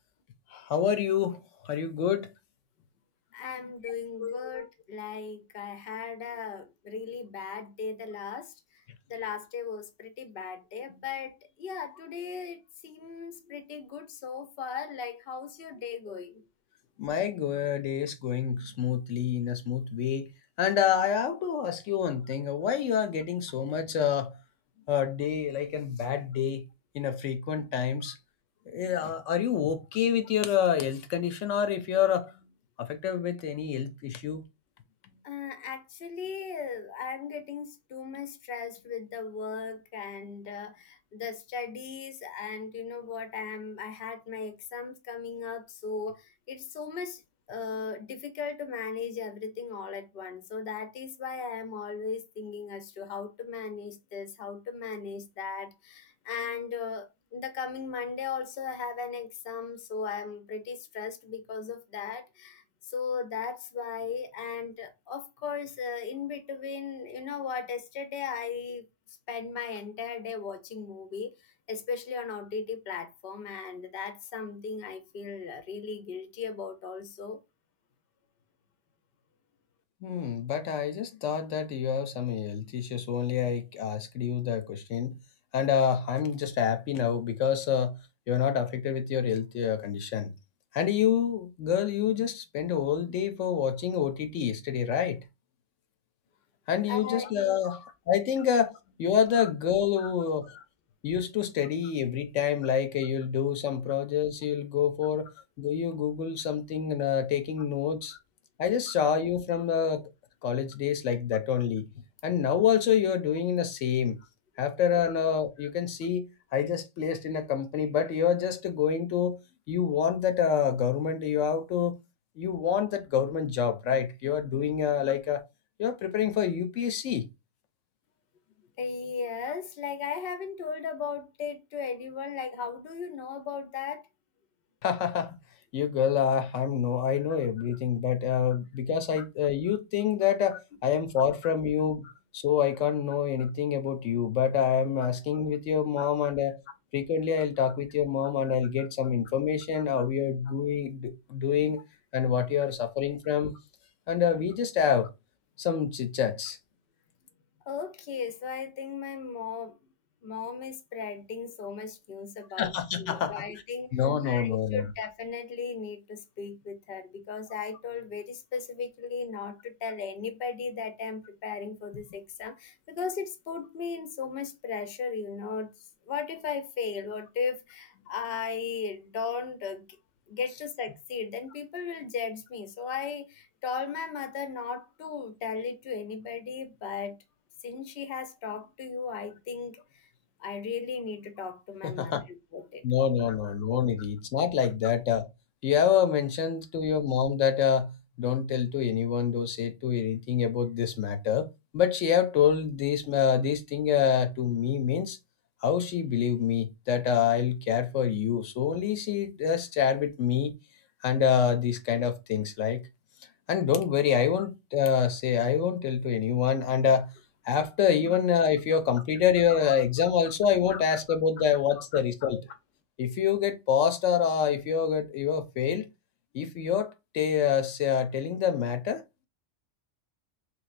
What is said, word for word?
How are you? Are you good? I'm doing good. Like I had a really bad day the last. The last day was pretty bad day, but yeah, today it seems pretty good so far. Like how's your day going? My go- day is going smoothly in a smooth way, and uh, I have to ask you one thing: why you are getting so much uh, uh, day like a bad day in a frequent times? Uh, are you okay with your uh, health condition, or if you are uh, affected with any health issue? Uh, actually, uh, I'm getting s- too much stressed with the work and uh, the studies, and you know what? I am. I had my exams coming up, so it's so much uh, difficult to manage everything all at once. So that is why I am always thinking as to how to manage this, how to manage that, and. Uh, the coming Monday also I have an exam, so I'm pretty stressed because of that, so that's why. And of course, uh, in between, you know what, yesterday I spent my entire day watching movie, especially on OTT platform, and that's something I feel really guilty about also. Hmm, but I just thought that you have some health issues. Only I asked you the question, and uh, I'm just happy now because uh, you're not affected with your health uh, condition. And you, girl, you just spent a whole day for watching O T T yesterday, right? And you just, uh, I think uh, you are the girl who used to study every time. Like uh, you'll do some projects, you'll go for, do you Google something, and, uh, taking notes. I just saw you from the college days like that only. And now also you are doing the same. After an, uh, you can see, I just placed in a company, but you are just going to, you want that uh, government, you have to, you want that government job, right? You are doing uh, like a you're preparing for U P S C. Yes, like I haven't told about it to anyone. Like, how do you know about that? You girl, uh, I'm no, I know everything, but uh, because I, uh, you think that uh, I am far from you, so I can't know anything about you. But I am asking with your mom, and uh, frequently I'll talk with your mom, and I'll get some information how you're doing, doing, and what you are suffering from, and uh, we just have some chit chats. Okay, so I think my mom mom is spreading so much news about me. So I think No, no, I no, should no. definitely need to speak with her because I told very specifically not to tell anybody that I'm preparing for this exam because it's put me in so much pressure, you know. It's- What if I fail? What if I don't uh, g- get to succeed? Then people will judge me. So I told my mother not to tell it to anybody, but since she has talked to you, I think I really need to talk to my mother about it. No, no, no, no, Nidhi. It's not like that. Uh, you have mentioned to your mom that uh, don't tell to anyone, don't say to anything about this matter. But she have told this uh, this thing uh, to me means how she believe me that uh, I'll care for you. So only she just share with me and uh, these kind of things like. And don't worry, I won't uh, say, I won't tell to anyone. And uh, after even uh, if you have completed your uh, exam, also I won't ask about the what's the result. If you get passed or uh, if you get you have failed, if you're t- uh, say, uh, telling the matter,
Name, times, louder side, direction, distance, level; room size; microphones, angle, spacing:
voice 1, 0.5-1.4 1.6-2.3 4.2-4.5 10.9-11.0 17.0-20.3 20.6-24.4 24.9-26.6 26.9-28.2 28.7-32.5 32.8-34.4 35.1-35.2 80.0-85.1 85.5-88.0 88.3-90.3 90.7-95.2 96.7-97.8 98.1-100.5 101.0-105.3 105.6-108.1 108.6-110.1 110.4-111.9 112.2-114.2 114.6-116.3 116.5-119.4 119.7-121.9 122.4-125.4 125.8-127.3 134.8-135.4 135.7-142.0 142.3-146.6 146.9-151.8 152.1-153.5 154.1-155.1 155.6-156.6 162.6-163.3 163.9-164.8 191.8-192.2 192.8-195.3 195.6-201.5 201.7-205.2 205.6-210.5 211.0-212.8 213.5-217.1 217.4-222.4 223.0-225.9 226.3-229.0, left 8 dB, 85° left, 0.9 m, -27 dB
voice 2, 3.3-8.5 9.1-16.4 28.1-28.2 35.2-47.2 47.5-62.6 62.9-68.9 69.3-71.3 71.7-77.4 96.9-97.3 97.6-97.9 99.3-99.5 100.0-100.1 100.5-100.6 108.1-108.2 128.8-134.0 139.2-139.3 141.4-141.5 142.0-142.1 145.0-145.1 146.0-146.3 148.4-148.5 149.7-150.1 157.7-159.8 160.2-164.0 164.2-175.7 176.1-179.9 180.3-187.2 187.6-190.1 190.4-192.8 193.3-193.5 219.7-219.8 220.7-221.0, left 6 dB, 60° left, 0.8 m, -37 dB
3.2 x 3.1 x 2.4 m
omnidirectional pair, 1.2 m